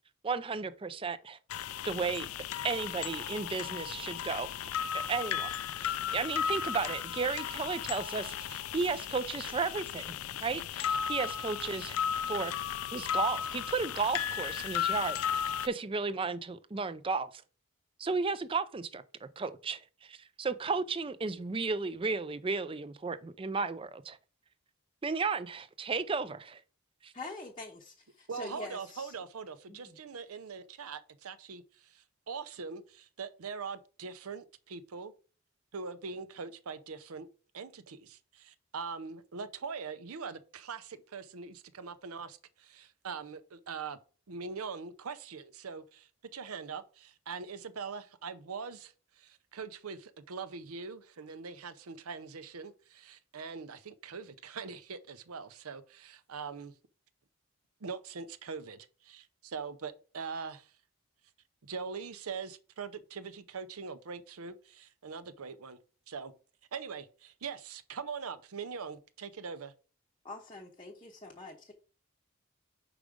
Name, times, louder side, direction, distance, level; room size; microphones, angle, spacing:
voice 1, 0.2-1.4 1.8-2.3 2.6-4.5 4.9-5.5 5.8-10.1 10.4-11.9 12.3-12.5 12.9-17.4 18.0-24.2 25.0-26.6 27.0-27.1, right 4 dB, 25° right, 0.4 m, -34 dB
sound 1, 1.5-15.7, left 8 dB, 80° left, 0.4 m, -35 dB
voice 2, 27.1-29.1 29.7-30.0 70.2-71.7, left 2 dB, 20° left, 0.7 m, -45 dB
voice 3, 28.3-35.1 35.7-37.3 37.5-44.0 44.3-56.7 57.8-60.7 61.6-65.8 66.1-66.3 66.7-69.7, right 5 dB, 90° right, 0.6 m, -42 dB
5.1 x 4.8 x 5.0 m
head